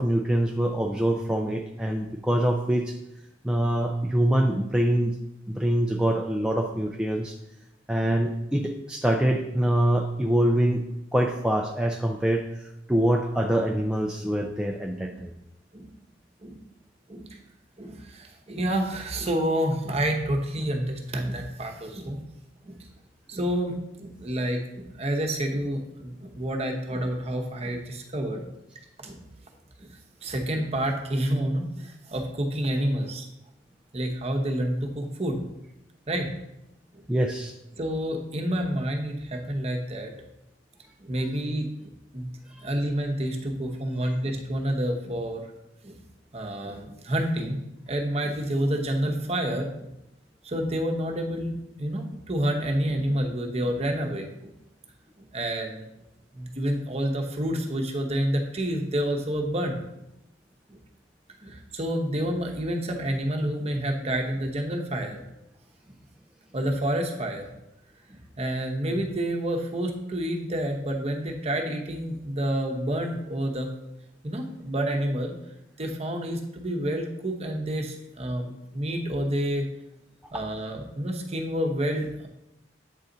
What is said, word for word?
nutrients were absorbed from it, and because of which uh, human brains brains got a lot of nutrients, and it started uh, evolving quite fast as compared to what other animals were there at that time. Yeah, so I totally understand that part also. So, like as I said, you what I thought about how I discovered. Second part came on of cooking animals, like how they learn to cook food, right? Yes. So in my mind, it happened like that. Maybe early man they used to go from one place to another for uh, hunting, and might be there was a jungle fire, so they were not able, you know, to hunt any animal because they all ran away. And even all the fruits which were there in the trees, they also were burnt. So there were even some animal who may have died in the jungle fire or the forest fire, and maybe they were forced to eat that. But when they tried eating the burnt or the you know burnt animal, they found it to be well cooked, and this um, meat or the uh, you know skin were well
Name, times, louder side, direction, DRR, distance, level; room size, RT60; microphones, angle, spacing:
voice 1, 0.0-3.0 3.4-5.2 5.5-7.4 7.9-10.8 11.1-12.4 12.9-15.3 37.1-37.5, right 1 dB, 5° right, 1 dB, 0.4 m, -24 dB
voice 2, 17.8-22.2 22.6-22.9 23.3-28.5 29.0-29.2 29.8-33.3 33.9-35.4 36.1-36.3 36.9-37.0 37.7-40.2 41.0-42.3 42.6-45.5 45.8-45.9 46.3-47.6 47.9-49.7 50.4-54.5 55.2-55.9 56.3-59.8 61.4-65.2 66.5-67.5 68.1-73.7 74.2-75.4 75.8-79.6 80.3-82.3, right 1 dB, 35° right, 3 dB, 0.9 m, -29 dB
8.2 x 4.0 x 3.9 m, 0.87 s
head